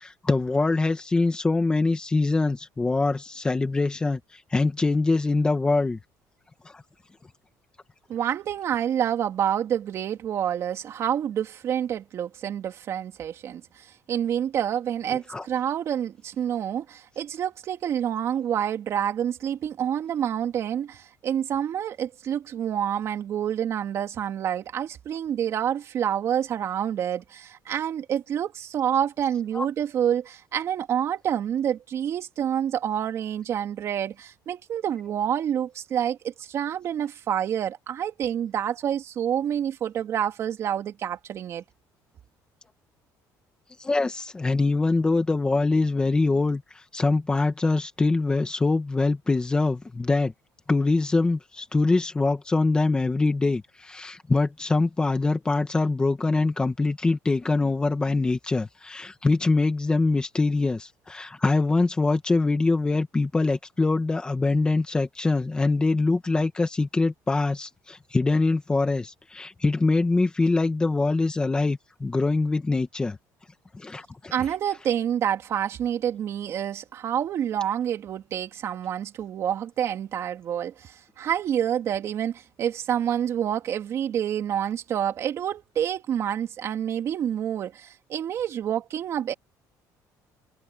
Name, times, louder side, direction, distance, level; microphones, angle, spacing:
voice 1, 0.0-6.0 6.7-6.8 15.3-15.5 29.5-29.6 43.8-50.3 50.7-73.2 73.7-74.3, left 3 dB, 10° left, 1.8 m, -24 dB
voice 2, 8.1-41.6 74.3-89.3, right 9 dB, 40° right, 3.4 m, -28 dB
cardioid pair, 170°, 7 cm